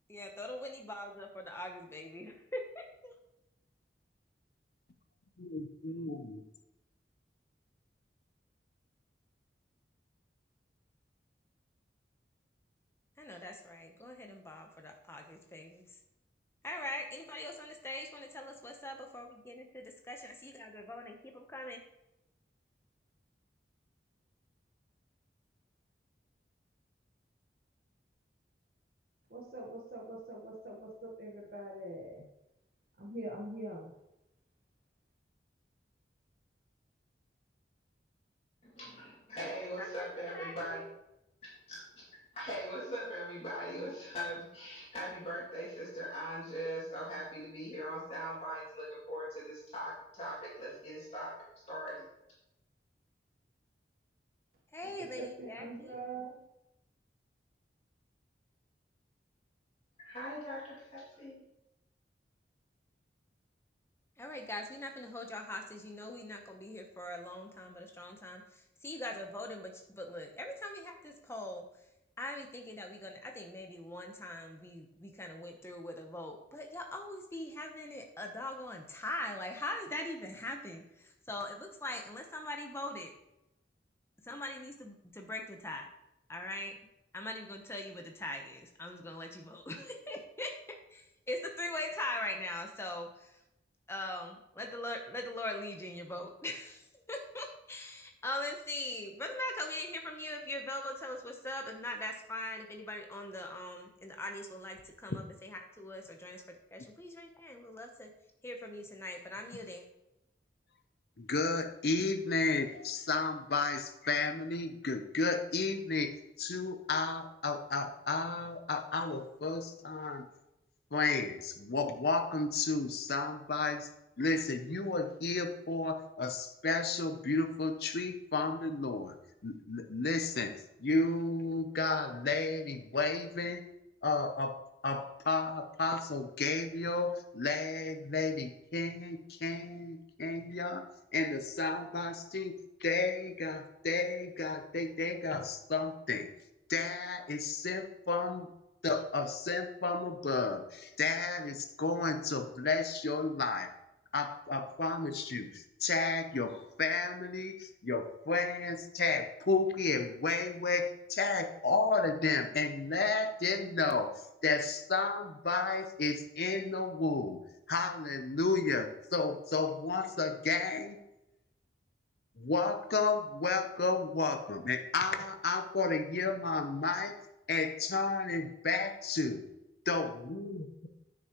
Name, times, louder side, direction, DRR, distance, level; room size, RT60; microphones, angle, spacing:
voice 1, 0.1-3.1 13.2-16.0 16.6-21.8 39.8-40.9 54.7-56.0 64.2-71.9 72.2-83.2 84.2-85.9 86.3-86.8 87.1-93.4 93.9-108.1 108.4-109.9, left 1 dB, 15° left, 3 dB, 0.9 m, -42 dB
voice 2, 5.4-6.4 111.2-116.1 116.4-120.2 120.9-123.9 124.2-129.2 129.4-133.7 134.0-134.6 134.8-140.8 141.1-146.3 146.7-148.5 148.8-153.7 154.1-164.1 164.4-167.4 167.7-171.0 172.4-177.2 177.5-179.4 179.9-180.9, left 3 dB, 60° left, 8 dB, 0.7 m, -32 dB
voice 3, 29.3-32.2 33.0-33.9 55.0-56.4, right 2 dB, 55° right, -1 dB, 1.3 m, -43 dB
voice 4, 38.6-40.9 41.7-42.0 42.3-51.3 51.7-52.0 60.0-61.4, equal, 35° left, -7 dB, 2.5 m, -41 dB
9.5 x 6.1 x 3.1 m, 0.89 s
head